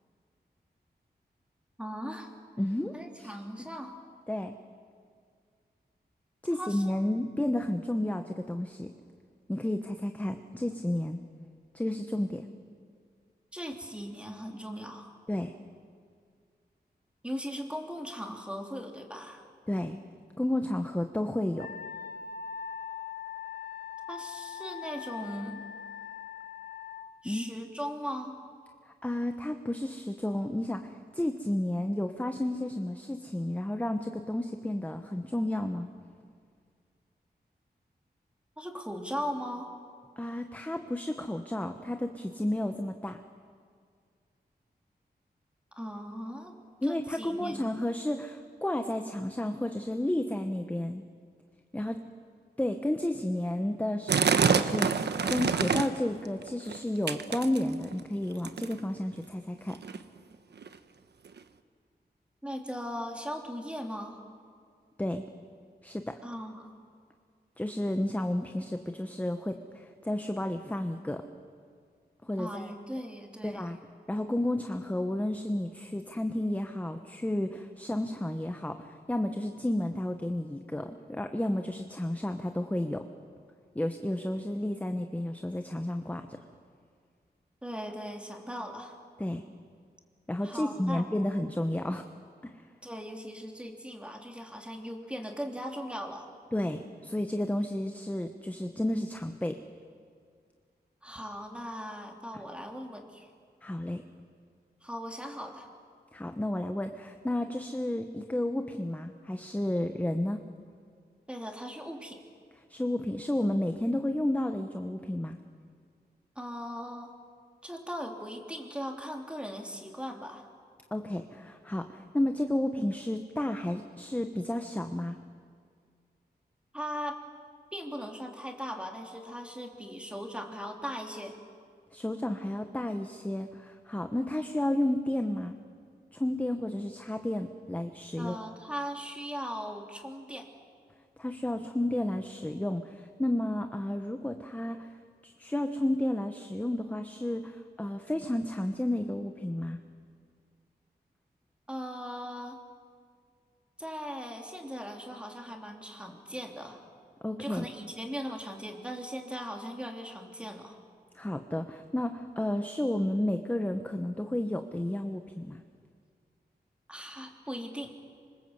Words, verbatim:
啊，嗯哼，在墙上，对，这几它是年变得很重要，这个东西，你可以猜猜看，这几年，这个是重点。这几年很重要，对尤其是公共场合会有，对吧？对，公共场合都会有。它是那种嗯。时钟吗？啊、它不是时钟。你想这几年有发生一些什么事情，然后让这个东西变得很重要呢？它是口罩吗？啊、它不是口罩，它的体积没有这么大，啊，因为这它公共场几年合是挂在墙上或者是立在那边，然后对，跟这几年的时候是跟铁道这个其实是有关联的，你可以往这个方向去猜猜看。那个消毒液吗？对，是的。啊，就是你想，我们平时不就是会在书包里放一个，或者在，啊，也对，也对吧？对，然后公共场合，无论是你去餐厅也好，去商场也好，要么就是进门他会给你一个，要要么就是墙上它都会有，有有时候是立在那边，有时候在墙上挂着。对对，想到了。对，然后这几好，那年变得很重要。对，尤其是最近吧，最近好像又变得更加重要了。对，所以这个东西是就是真的是常备。好，那到我来问问你。好嘞，好，我想好了。好，那我来问，那这是一个物品吗？还是人呢？对的，它是物品。是物品，是我们每天都会用到的一种物品吗？呃，这倒也不一定，这要看个人的习惯吧。OK，好，那么这个物品是大还是比较小吗？它并不能算太大吧，但是它是比手掌还要大一些。手掌还要大一些。好，那它需要用电吗？充电或者是插电来使用？呃，它需要充电。它需要充电来使用。那么啊、呃如果它需要充电来使用的话，是呃非常常见的一个物品吗？呃，在现在来说好像还蛮常见的，就可能 OK，以前没有那么常见，但是现在好像越来越常见了。好的，那呃是我们每个人可能都会有的一样物品吗？啊，不一定。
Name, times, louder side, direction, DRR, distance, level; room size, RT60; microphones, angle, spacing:
voice 1, 1.8-2.3 2.9-4.0 6.5-6.9 13.5-15.2 17.2-19.4 24.1-25.6 27.2-28.3 38.6-39.7 45.8-46.5 46.8-47.6 62.4-64.2 66.2-66.7 72.4-73.6 87.6-89.0 90.4-91.0 92.8-96.3 101.0-103.3 104.8-105.7 111.3-112.2 116.3-117.1 117.6-120.5 126.7-127.2 127.7-131.4 138.2-140.5 151.7-152.6 153.8-156.8 157.4-160.8 166.9-167.9, equal, 5° right, 2 dB, 3.2 m, -39 dB
voice 2, 2.6-2.9 3.2-3.3 4.3-4.5 6.4-8.9 9.5-11.2 11.7-12.5 15.3-15.5 19.7-20.0 20.4-21.7 27.2-27.5 28.9-35.9 40.2-43.2 46.8-51.0 51.7-52.0 52.6-54.2 54.5-59.8 65.0-65.3 65.8-66.2 67.6-71.2 72.2-72.7 73.4-73.8 74.1-83.0 83.7-86.4 89.2-89.4 90.3-92.0 92.4-92.6 96.5-99.6 103.6-104.0 106.1-110.4 112.7-115.4 120.9-125.2 131.9-135.5 136.1-138.4 141.2-144.9 145.2-149.8 157.2-157.7 161.1-165.6, left 1 dB, 10° left, 6 dB, 1.1 m, -32 dB
Wind instrument woodwind instrument, 21.5-27.1, left 8 dB, 60° left, 1.5 m, -41 dB
sound 1, 54.1-56.1 56.4-56.8 57.1-57.9 58.4-58.8 59.6-59.7 59.8-60.0 60.6-60.7 61.4-61.5, right 6 dB, 80° right, 1.1 m, -26 dB
26.5 x 25.5 x 8.1 m, 2.1 s
wide cardioid pair, 125°, 17 cm